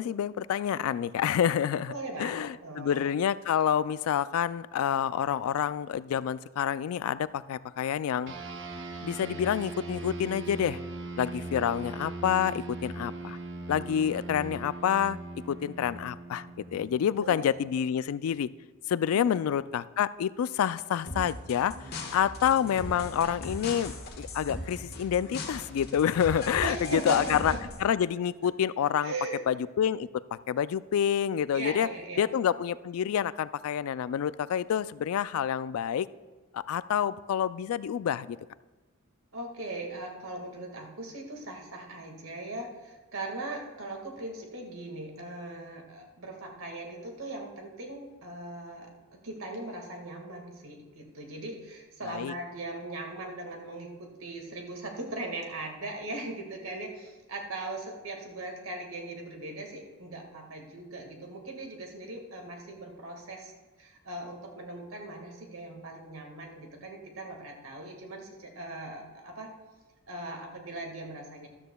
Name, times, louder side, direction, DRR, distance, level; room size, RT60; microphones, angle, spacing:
voice 1, 0.0-1.9 2.2-8.3 9.0-10.8 11.2-13.4 13.7-15.2 15.5-16.5 16.7-18.5 18.9-21.7 22.1-27.5 27.8-29.1 29.5-31.9 32.2-36.1 36.5-38.4 52.0-52.3, left 9 dB, 80° left, 18 dB, 0.3 m, -28 dB
voice 2, 1.9-3.0 17.2-17.5 19.1-19.5 26.6-27.6 29.0-29.4 31.5-32.2 39.3-63.5 63.8-69.5 70.1-71.5, right 2 dB, 85° right, 2 dB, 1.8 m, -39 dB
sound 1, 8.3-18.0, right 2 dB, 55° right, 0.8 m, -40 dB
sound 2, 21.1-27.8, left 2 dB, 50° left, 1.4 m, -39 dB
13.5 x 12.5 x 2.3 m, 1.2 s
head